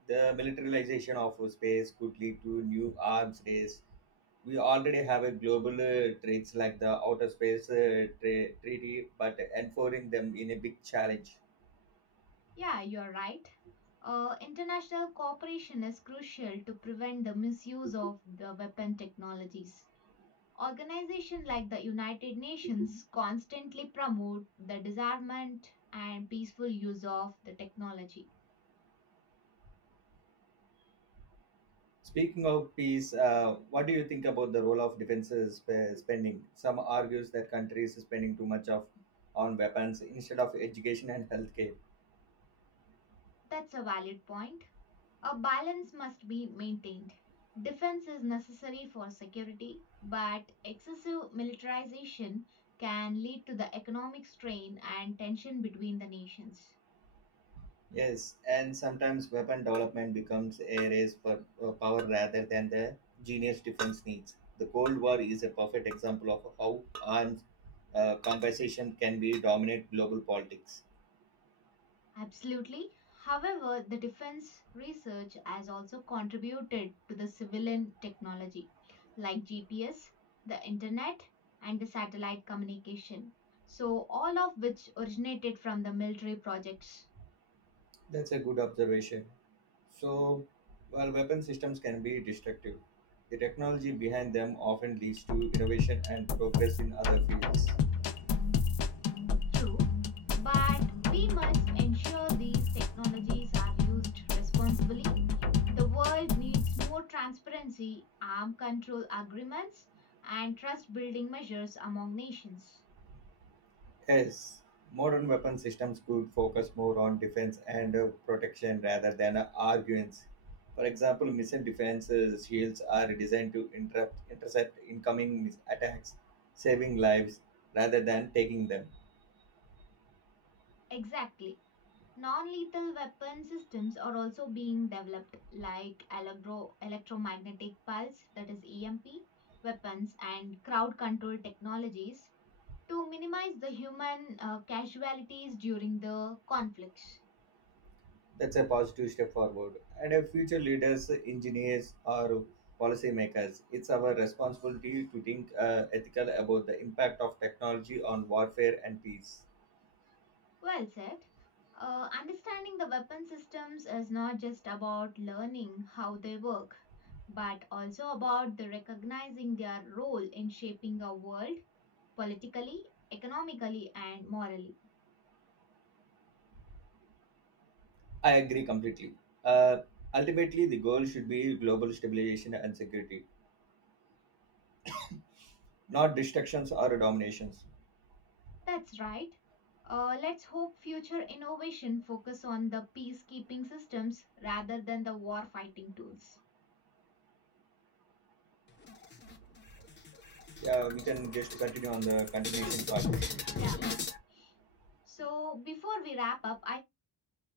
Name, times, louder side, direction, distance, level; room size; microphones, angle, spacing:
voice 1, 0.1-3.8 4.4-11.2 32.1-38.8 39.3-41.7 57.9-62.9 63.2-64.2 64.6-67.4 67.9-70.8 88.1-89.3 90.0-90.4 90.9-92.8 93.3-97.7 114.1-114.6 114.9-120.2 120.8-126.0 126.6-127.4 127.7-128.9 148.4-152.5 152.8-159.4 178.2-179.1 179.4-179.8 180.1-183.2 184.8-185.2 185.9-187.5 200.6-203.7, right 5 dB, 65° right, 1.1 m, -32 dB
voice 2, 12.6-13.5 14.0-19.8 20.6-28.3 43.5-44.6 45.2-47.2 47.5-52.4 52.8-56.7 72.1-72.9 73.1-78.6 78.9-80.1 80.5-81.3 81.6-83.3 83.7-87.0 99.5-99.8 100.3-105.1 105.7-109.8 110.2-112.8 130.9-131.5 132.2-135.2 135.5-139.2 139.6-142.2 142.9-147.2 160.6-161.2 161.7-166.8 167.3-171.6 172.2-172.8 173.2-174.7 188.7-189.3 189.8-196.4 203.6-203.8 204.4-204.5 205.1-206.8, left 4 dB, 50° left, 1.4 m, -38 dB
sound 1, 59.7-59.9 60.8-60.9 62.0-62.1 63.8-64.0 64.9-65.0 65.9-66.1 66.9-67.1 68.2-68.5 69.3-69.4, right 7 dB, 40° right, 0.4 m, -41 dB
sound 2, 95.2-106.9, left 5 dB, 85° left, 0.6 m, -30 dB
sound 3, 198.8-199.6 200.0-200.1 200.4-204.2, left 5 dB, 25° left, 0.8 m, -37 dB
5.4 x 2.3 x 2.2 m
wide cardioid pair, 155°, 42 cm